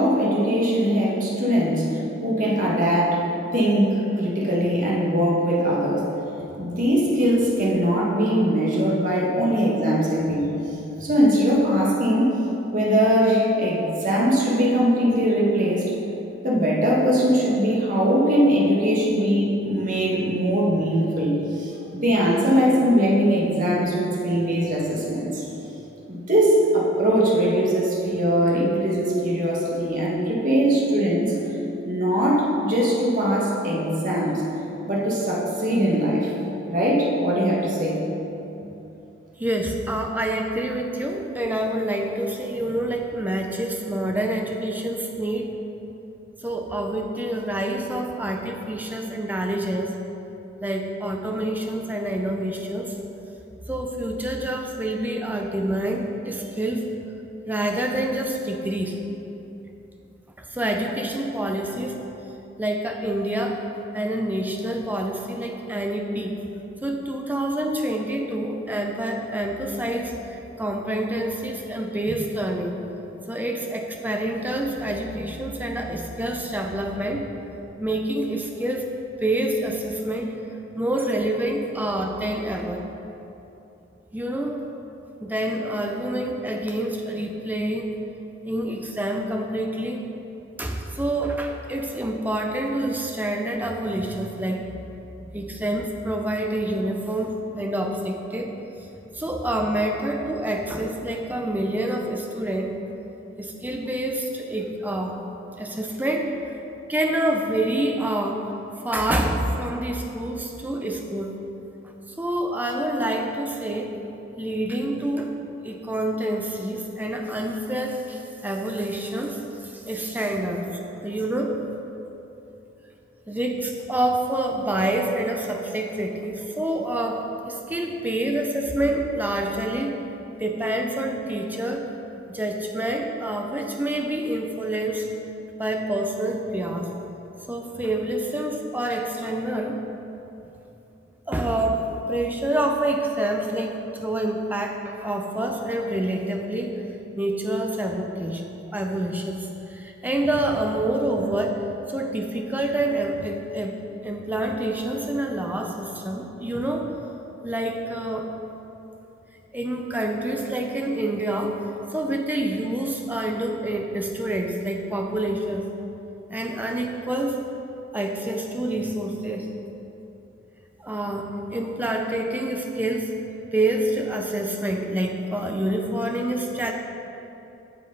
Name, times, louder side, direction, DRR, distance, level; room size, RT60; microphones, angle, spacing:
voice 1, 0.0-3.2 3.5-6.0 6.6-10.5 11.0-12.3 12.7-15.8 16.4-25.4 26.1-31.3 31.8-34.4 34.9-36.3 36.7-38.0, equal, 45° right, -4 dB, 1.5 m, -21 dB
voice 2, 39.4-45.5 46.4-49.9 50.6-52.9 53.7-56.9 57.4-59.0 60.4-62.0 62.6-63.6 63.9-66.3 66.8-72.7 73.3-77.3 77.8-78.9 79.2-80.3 80.8-82.8 84.1-84.6 85.2-88.0 88.5-90.0 90.6-94.7 95.3-98.6 99.1-102.7 103.4-105.1 105.6-106.6 106.9-108.4 108.8-111.5 112.2-114.0 114.4-115.3 115.6-120.7 121.0-121.6 123.3-129.9 130.4-131.9 132.3-135.1 135.6-136.9 137.5-139.8 141.3-146.7 147.2-148.4 148.7-151.6 151.9-156.9 157.4-158.3 159.5-161.6 161.9-165.7 166.3-167.4 167.9-169.5 170.8-173.1 173.5-176.7, right 1 dB, 10° right, 2 dB, 0.6 m, -27 dB
9.0 x 6.4 x 3.9 m, 3.0 s
head